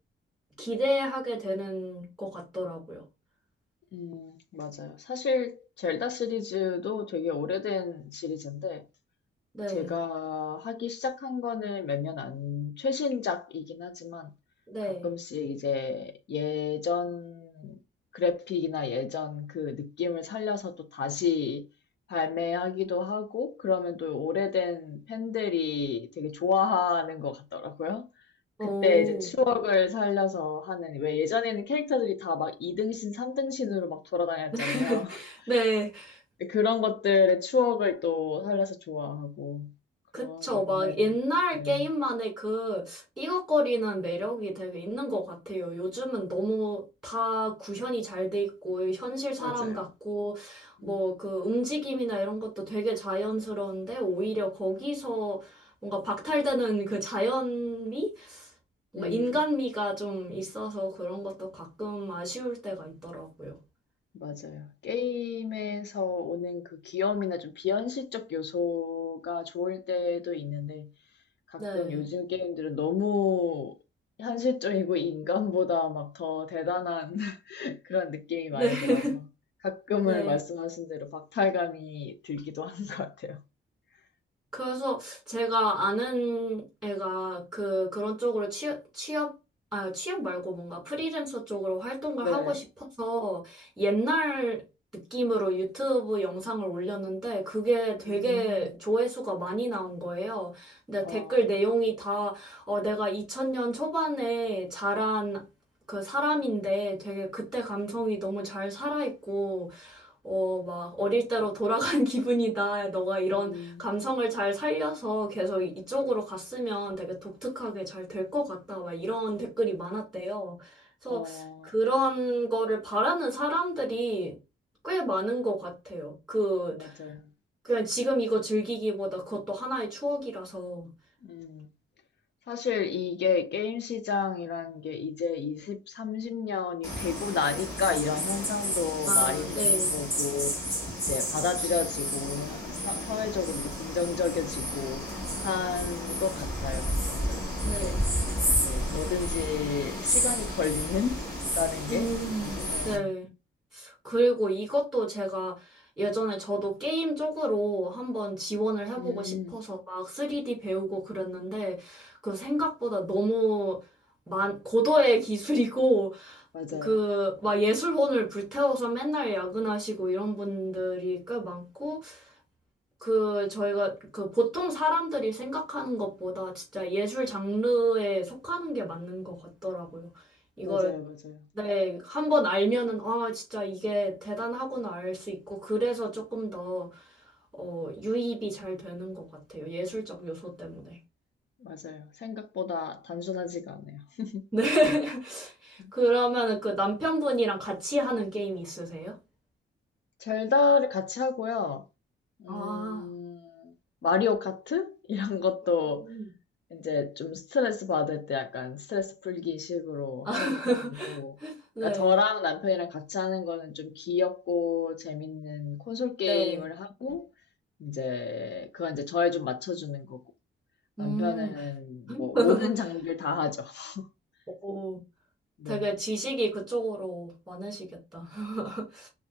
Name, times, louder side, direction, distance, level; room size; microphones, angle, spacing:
voice 1, 0.6-3.0 9.5-9.9 14.7-15.1 28.6-29.3 34.5-36.2 40.1-55.6 55.8-58.5 58.9-63.5 71.6-72.0 78.5-79.2 80.1-80.4 84.5-89.3 89.7-92.6 93.0-94.6 95.1-105.4 105.9-120.7 121.0-124.3 124.8-126.9 127.6-130.9 139.1-140.0 147.6-148.0 151.9-153.3 153.7-155.6 156.0-163.8 164.3-166.4 166.8-172.2 173.0-180.1 180.6-180.9 181.5-186.9 187.6-191.0 194.5-199.1 202.5-203.1 205.8-206.2 210.2-212.1 216.3-216.6 221.0-221.5 222.1-222.7 224.6-225.0 225.7-229.1, right 1 dB, ahead, 2.6 m, -29 dB
voice 2, 3.9-8.8 9.7-14.3 14.9-17.8 18.1-21.6 22.1-28.1 28.6-35.2 36.4-39.7 40.1-41.1 41.5-41.9 49.4-49.9 50.8-51.0 59.0-59.4 64.1-70.9 71.5-73.7 74.2-79.0 79.6-83.4 92.2-92.6 98.1-98.5 101.0-101.3 113.3-113.8 121.1-121.7 126.8-127.3 131.3-131.7 132.5-140.6 141.1-145.0 145.4-148.0 148.6-151.2 151.6-152.1 152.4-153.1 159.0-159.5 166.5-167.0 180.6-181.4 191.6-194.4 195.8-195.9 200.2-201.8 202.4-203.7 204.0-206.1 206.7-210.8 211.1-211.4 211.8-217.3 217.8-220.2 221.0-224.1 225.6-225.9, left 6 dB, 55° left, 0.6 m, -30 dB
sound 1, 136.8-153.0, left 1 dB, 15° left, 2.4 m, -30 dB
5.9 x 2.3 x 2.7 m
wide cardioid pair, 155°, 21 cm